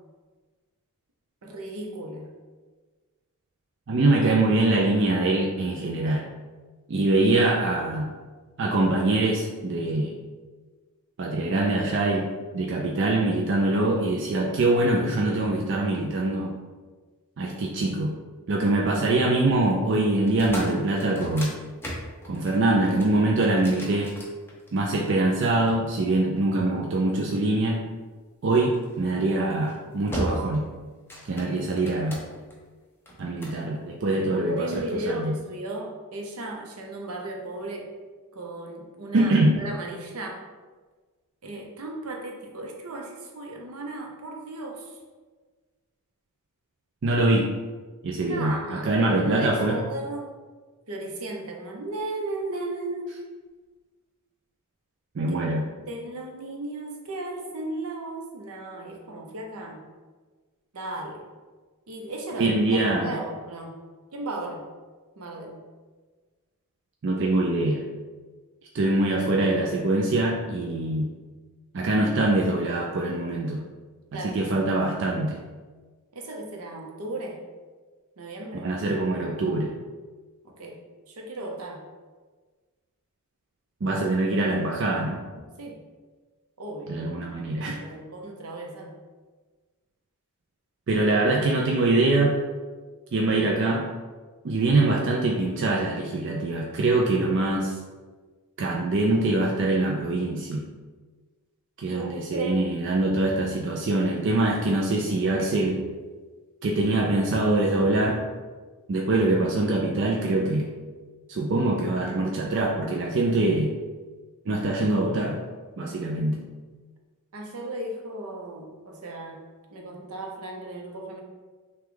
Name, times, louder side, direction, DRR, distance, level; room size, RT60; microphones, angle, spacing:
voice 1, 1.4-2.3 33.4-33.5 34.0-37.9 38.3-40.4 41.4-45.0 48.1-50.3 50.9-53.2 55.3-55.4 55.8-59.8 60.7-61.3 61.9-63.7 64.1-64.6 65.2-65.6 69.2-69.5 74.1-74.4 76.1-77.4 78.2-78.7 80.4-80.8 81.1-81.8 85.6-85.8 86.6-87.0 87.8-88.9 101.9-102.6 116.1-116.3 117.3-119.4 119.7-121.2, right 2 dB, 80° right, 1 dB, 0.8 m, -35 dB
voice 2, 3.9-6.2 6.9-8.1 8.6-10.1 11.2-12.3 12.5-16.5 17.4-18.1 18.5-21.6 22.3-24.1 24.7-27.8 28.4-30.7 31.3-32.2 33.2-35.3 39.1-39.6 47.0-47.5 48.0-49.8 55.2-55.6 62.4-63.1 67.0-67.8 68.7-71.1 71.7-73.6 74.1-75.4 78.6-79.7 83.8-85.2 86.9-87.8 90.9-92.4 93.1-93.9 94.4-97.8 98.6-100.6 101.8-105.8 106.6-108.2 108.9-110.6 111.3-113.7 114.5-115.4 115.8-116.4, right 2 dB, 55° right, -1 dB, 0.4 m, -23 dB
sound 1, 20.2-24.9 25.7-27.0 28.7-29.0 29.5-29.8 30.1-30.7 30.9-32.5 33.1-33.6, equal, 10° left, 0.7 m, -37 dB
5.9 x 2.4 x 3.7 m, 1.4 s
head